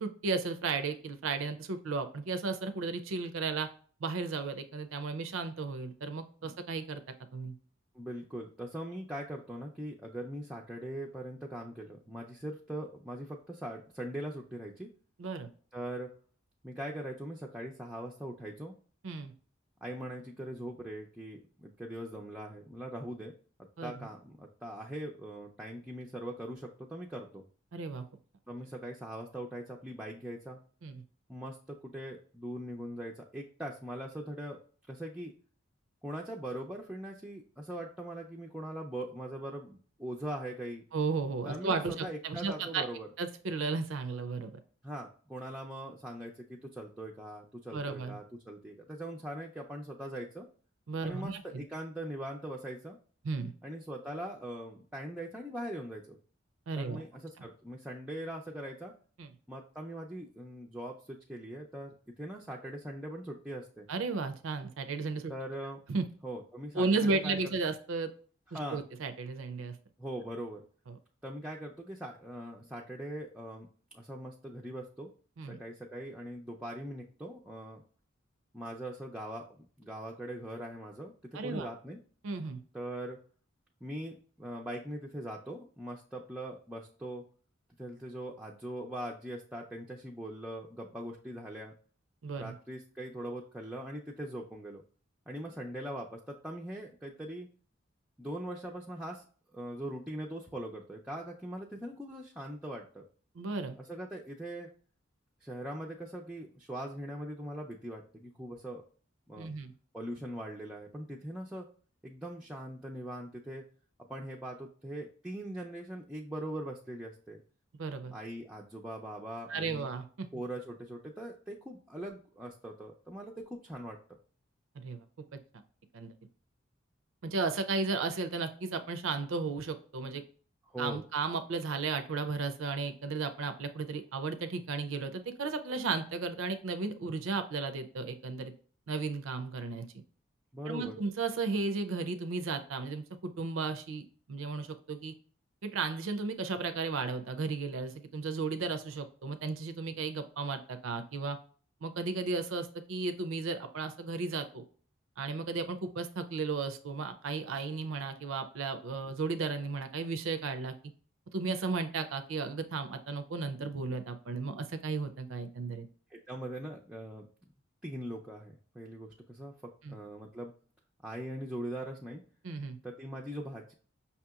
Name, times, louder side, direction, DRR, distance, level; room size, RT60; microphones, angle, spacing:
voice 1, 0.0-3.7 4.0-7.0 7.3-7.6 15.2-15.5 19.0-19.3 23.8-24.1 27.7-28.0 30.8-31.0 40.9-42.8 43.2-44.6 47.7-48.2 50.9-51.6 53.2-53.5 56.7-57.0 57.4-57.5 59.2-59.3 63.9-65.3 65.9-66.1 66.8-68.1 68.5-69.8 70.9-71.0 75.4-75.6 81.3-81.7 82.2-82.6 92.2-92.5 103.4-103.8 109.4-109.7 117.8-118.2 119.5-120.3 124.8-125.0 125.3-125.4 125.9-126.1 127.2-130.2 130.8-138.5 138.9-139.9 140.7-145.1 145.6-151.4 151.8-154.6 155.2-160.7 161.3-165.9 169.8-170.0 172.4-172.8, right 4 dB, 85° right, 8 dB, 0.5 m, -34 dB
voice 2, 7.9-14.9 15.7-16.1 16.6-18.7 19.8-23.3 23.8-27.4 28.5-30.6 31.3-34.6 34.9-35.3 36.0-40.8 41.4-43.1 44.8-50.5 51.0-53.0 53.6-56.2 56.8-58.9 59.5-63.9 65.3-65.8 66.2-67.4 68.5-68.8 70.0-70.6 71.2-73.7 73.9-75.1 75.5-77.8 78.5-79.5 79.8-82.0 82.7-83.2 83.8-87.2 87.8-91.7 92.4-94.8 95.3-97.5 98.2-99.3 99.5-103.0 103.8-104.7 105.4-108.8 109.3-109.5 109.9-111.7 112.0-113.6 114.1-117.4 118.1-119.9 120.3-124.0 130.7-131.0 140.5-140.9 166.1-167.3 167.8-170.5 171.0-172.2 172.8-173.7, right 1 dB, 5° right, -2 dB, 0.4 m, -41 dB
5.7 x 2.8 x 2.3 m, 0.43 s
head